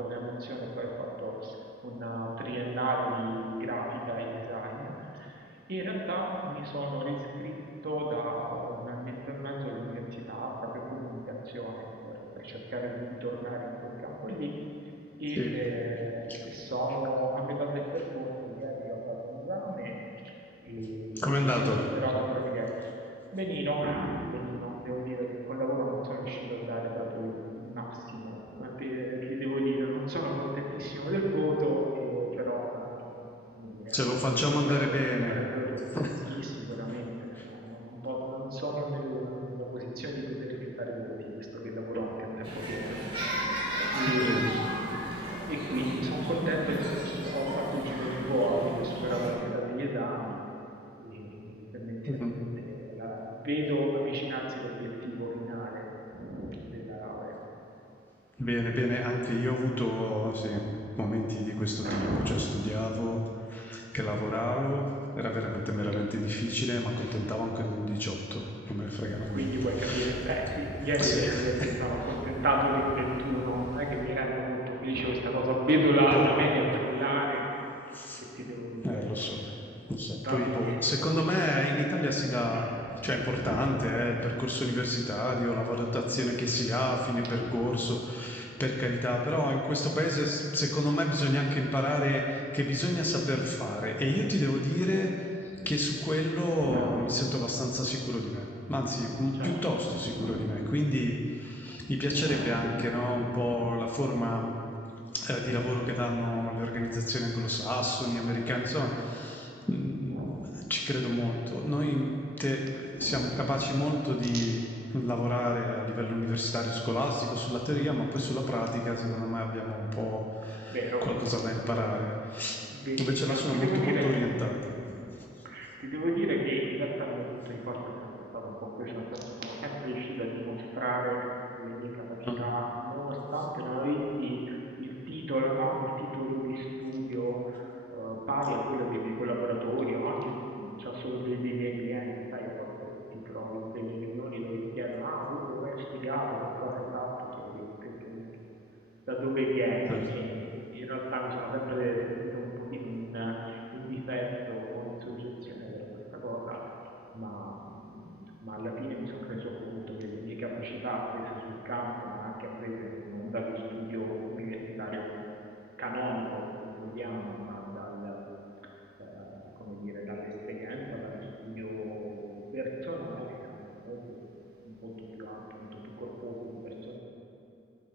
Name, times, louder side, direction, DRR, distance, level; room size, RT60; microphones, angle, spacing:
voice 1, 0.0-1.6 1.8-4.9 5.7-7.6 7.8-11.2 11.5-14.5 15.2-19.9 20.2-20.3 20.6-22.9 23.3-33.3 33.6-33.9 34.3-35.0 35.3-35.8 36.2-37.1 37.4-44.9 45.5-50.4 51.0-55.8 56.1-57.3 60.5-60.7 61.8-62.4 65.8-65.9 67.1-67.2 69.3-77.7 78.3-79.1 80.2-81.1 82.5-83.1 83.4-83.8 87.4-87.7 96.6-97.0 99.4-99.5 99.9-100.8 102.1-103.7 105.5-105.6 110.1-110.4 113.0-113.6 114.3-114.5 120.7-121.0 121.6-121.9 122.7-124.1 125.4-131.3 131.6-142.9 143.2-147.1 147.4-148.3 149.1-155.8 156.1-156.6 157.1-165.1 165.8-168.2 169.0-174.0 174.6-174.9 175.2-177.0, right 1 dB, 60° right, -1 dB, 1.3 m, -33 dB
voice 2, 21.2-21.8 33.9-35.4 35.9-36.5 36.9-37.0 37.3-37.5 44.2-44.5 52.1-52.4 58.4-60.6 61.0-70.1 71.0-72.2 76.1-76.5 77.9-78.2 78.8-79.5 79.9-82.7 83.0-95.3 95.6-104.5 105.1-114.6 114.9-122.6 123.0-124.6 132.2-132.5 149.9-150.0, left 1 dB, 10° left, 0 dB, 0.8 m, -30 dB
sound 1, 42.4-49.3, right 1 dB, 30° right, 1.8 m, -34 dB
sound 2, 69.0-74.0, equal, 70° left, 2.4 m, -42 dB
13.0 x 6.5 x 4.1 m, 2.7 s
head